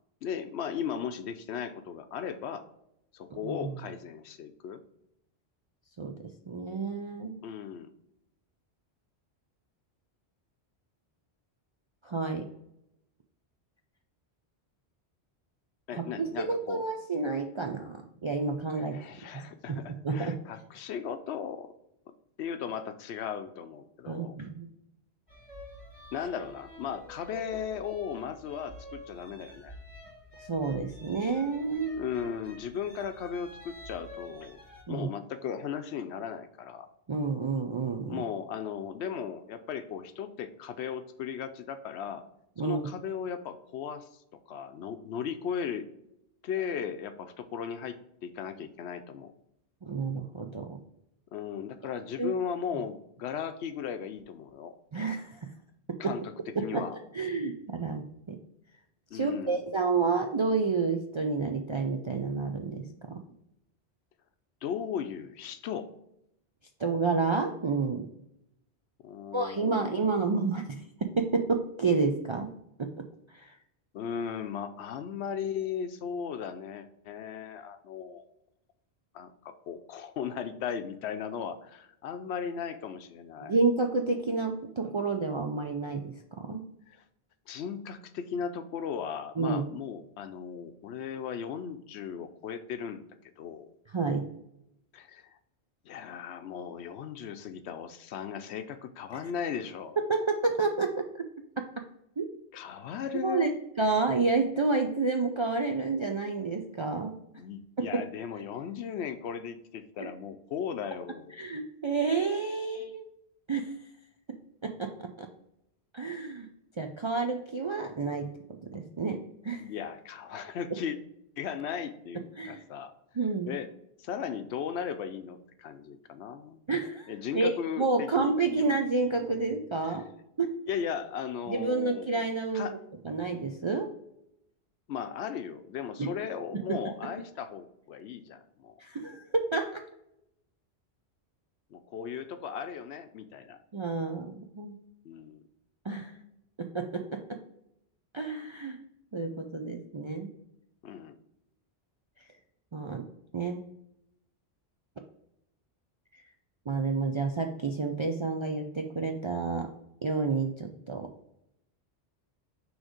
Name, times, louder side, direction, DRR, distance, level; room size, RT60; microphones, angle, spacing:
voice 1, 0.2-2.6 3.1-4.8 7.4-7.9 15.9-16.8 18.7-21.7 22.4-24.4 26.1-29.8 32.0-34.6 34.9-36.9 38.1-42.2 42.6-44.1 44.5-45.9 46.4-48.0 48.2-49.3 51.3-54.7 56.0-56.2 56.6-56.9 59.1-59.6 64.6-65.9 69.0-70.4 73.9-78.2 79.1-83.5 86.9-87.0 87.5-93.0 93.4-93.7 94.9-95.4 95.8-100.0 102.5-103.5 107.4-111.4 119.6-121.0 121.4-122.9 123.5-123.7 124.0-126.6 127.1-128.7 129.9-130.0 130.7-132.2 132.5-132.7 134.9-138.8 141.7-143.6 145.0-145.4 150.8-151.2, left 7 dB, 75° left, 10 dB, 0.9 m, -37 dB
voice 2, 3.3-3.7 6.0-7.4 12.0-12.5 15.9-16.1 16.4-19.0 19.3-19.8 20.0-20.4 24.1-24.7 30.4-32.1 34.9-35.1 37.1-38.2 42.6-42.9 49.8-50.8 52.2-52.3 54.9-55.5 56.0-56.1 56.6-56.9 57.1-58.4 59.1-63.2 66.8-68.1 69.3-70.8 71.2-72.5 72.8-73.6 83.4-86.6 89.4-89.6 93.9-94.3 100.1-101.2 101.6-101.7 102.2-102.3 103.2-103.5 103.8-107.1 107.8-108.0 111.3-113.1 113.5-113.8 114.6-115.3 115.9-116.5 116.8-118.3 118.6-119.2 119.4-119.7 122.4-122.6 123.2-123.5 126.7-127.5 127.8-130.1 130.4-130.6 131.5-132.8 133.0-133.9 136.0-136.1 136.5-136.8 138.8-139.8 143.7-144.8 145.8-146.1 146.6-147.4 148.1-148.8 149.1-150.3 152.7-153.0 153.3-153.6 156.1-156.2 156.7-159.7 160.0-161.1, right 4 dB, 50° right, 4 dB, 0.3 m, -30 dB
sound 1, 25.3-34.8, left 1 dB, 10° right, 2.0 m, -49 dB
6.3 x 3.2 x 5.0 m, 0.79 s
omnidirectional pair, 1.1 m